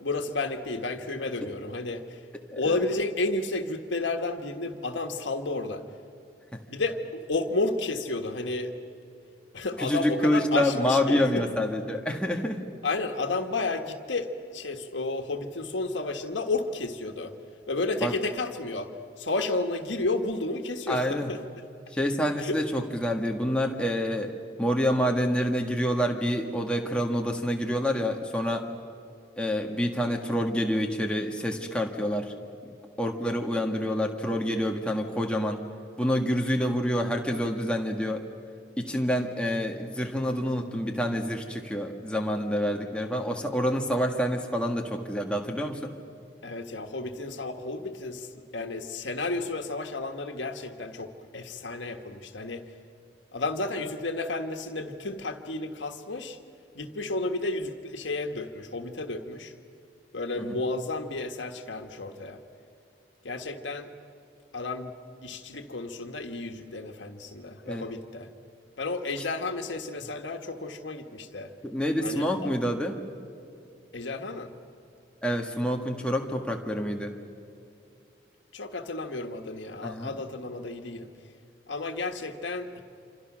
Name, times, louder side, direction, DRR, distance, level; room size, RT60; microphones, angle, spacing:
voice 1, 0.0-2.2 2.6-5.8 6.7-8.8 9.5-11.4 12.8-17.3 17.7-18.9 19.2-21.4 22.4-22.6 46.4-48.3 48.5-52.7 53.3-56.4 56.7-59.5 60.1-62.4 63.2-63.9 64.5-64.9 65.2-68.3 68.8-71.5 72.0-72.3 73.9-74.5 78.5-81.1 81.7-82.8, left 3 dB, 90° left, 5 dB, 1.5 m, -32 dB
voice 2, 9.8-12.6 18.0-18.1 20.9-21.3 21.9-24.3 24.6-28.7 29.4-32.3 33.0-35.6 36.0-38.2 38.8-45.9 60.4-60.6 67.7-67.9 71.6-72.9 75.2-77.1 79.8-80.1, equal, 5° left, 1 dB, 1.7 m, -27 dB
27.0 x 26.0 x 6.2 m, 2.6 s
head